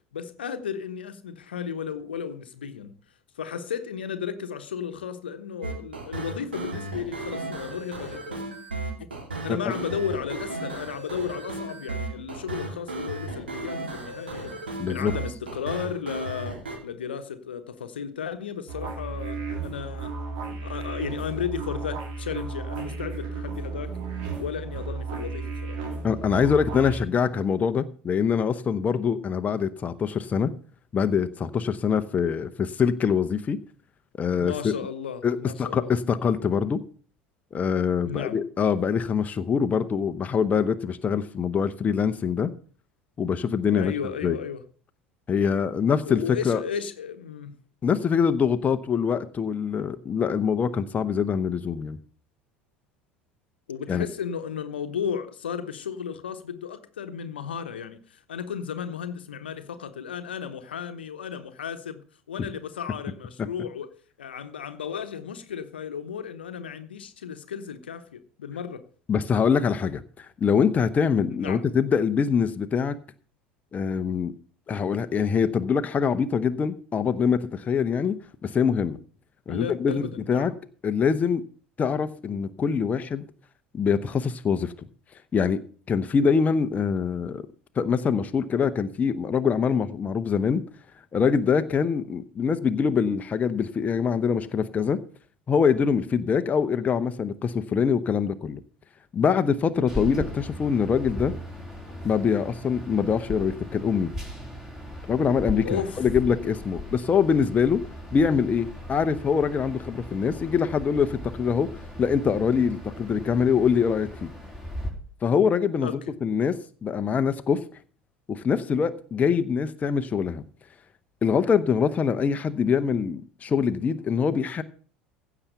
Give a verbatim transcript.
بس قادر اني اسند حالي ولو ولو نسبيا. فحسيت اني انا بدي اركز على الشغل الخاص، لانه الوظيفه بالنسبه لي خلص مرهقه جدا. انا ما عم بدور على الاسهل، انا عم بدور على الاصعب. يعني الشغل الخاص له سلبيات في النهايه، من عدم استقرار ل... لدراسه تفاصيل ثانيه. بس صراحه انا يعني I'm ready for that challenge، يعني انا مستعد للتحدي هذاك، ولا اني اضلني في الوظيفه صراحه. انا عايز اقول لك ان انا اشجعك على الموضوع ده، لان انا اصلا برضو انا بعد تسعتاشر سنه بعد تسعتاشر سنه في في السلك الوظيفي. آه، ما س- شاء الله، ما شاء استق- الله. استقلت برضو. آه، نعم. بقالي اه بقالي خمس شهور، وبرضو بحاول بقى دلوقتي بشتغل في موضوع الفريلانسنج ده، وبشوف الدنيا ماشيه ايوه ازاي. ايوه ايوه. هي نفس وايش الفكره ايش مم. نفس فكره الضغوطات والوقت وال لا، الموضوع كان صعب زياده عن اللزوم يعني يعني وبتحس انه انه الموضوع صار بالشغل الخاص بده اكثر من مهاره. يعني انا كنت زمان مهندس معماري فقط، الان انا محامي وانا محاسب وانا اللي بسعر المشروع و... عم عم بواجه مشكله في هاي الامور، انه انا ما عنديش السكيلز الكافيه بالمره. بس هقول لك على حاجه. لو انت هتعمل لو انت نعم. تبدا البيزنس بتاعك، أم، هقولها يعني، هي تبدو لك حاجه عبيطه جدا، اعبط مما تتخيل يعني، بس هي مهمه. لو هتبدا لا البيزنس ابدا، نعم. بتاعك لازم تعرف ان كل واحد بيتخصص في وظيفته. يعني كان في دايما آه، ف- مثل مشهور كده، كان في رجل اعمال مع- معروف زمان. الراجل ده كان الناس بتجيله بالحاجات بالف... يا جماعه عندنا مشكله في كذا، هو يديلهم الفيدباك او يرجعوا مثلا للقسم الفلاني والكلام ده كله. بعد فتره طويله اكتشفوا ان الراجل ده ما بي اصلا ما بيعرفش يقرا ويكتب، كان امي. رجل اعمال امريكا، هحاول اوف. اجيب لك اسمه، بس هو بالنسبه له بيعمل ايه؟ عارف، هو راجل عنده خبره في الناس، يجي لحد يقول له في التقرير اهو، لا انت اقرا لي التقرير ده بيكمل ايه وقول لي ايه رايك فيه. فهو راجل بنظرته اوكي. في الناس بقى معاه ناس كفء، وفي نفس الوقت جايب ناس تعمل شغلها. الغلطه اللي بتغلطها لما اي حد بيعمل شغل جديد، ان هو بيحب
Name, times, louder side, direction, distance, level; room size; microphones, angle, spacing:
voice 1, 0.1-2.9 3.4-8.4 9.1-14.5 14.8-20.1 20.5-24.0 24.4-25.9 34.4-35.9 38.0-38.4 43.7-44.6 46.1-47.6 53.7-63.9 64.2-68.8 71.3-71.6 79.5-80.5 105.6-106.1 115.8-116.0, left 7 dB, 75° left, 1.0 m, -34 dB
sound 1, 5.6-16.8, right 2 dB, 80° right, 2.4 m, -35 dB
voice 2, 14.8-15.1 26.0-30.5 30.9-33.6 34.2-34.7 35.2-36.8 37.5-42.5 43.2-43.9 44.2-44.4 45.3-46.6 47.8-52.0 53.9-54.1 69.1-73.0 73.7-74.3 74.7-79.0 79.5-80.5 80.8-81.4 81.8-83.2 83.7-84.7 85.3-85.6 85.9-87.4 87.8-90.6 91.1-95.0 95.5-98.6 99.1-101.3 102.0-104.1 105.1-107.8 108.1-111.7 112.0-114.3 115.2-117.6 118.3-120.4 121.2-124.6, left 6 dB, 30° left, 0.9 m, -24 dB
sound 2, 18.7-27.0, right 4 dB, 65° right, 3.5 m, -34 dB
sound 3, 99.9-114.9, left 1 dB, 5° right, 4.0 m, -38 dB
15.5 x 6.0 x 6.8 m
figure-of-eight pair, 70°, 6 cm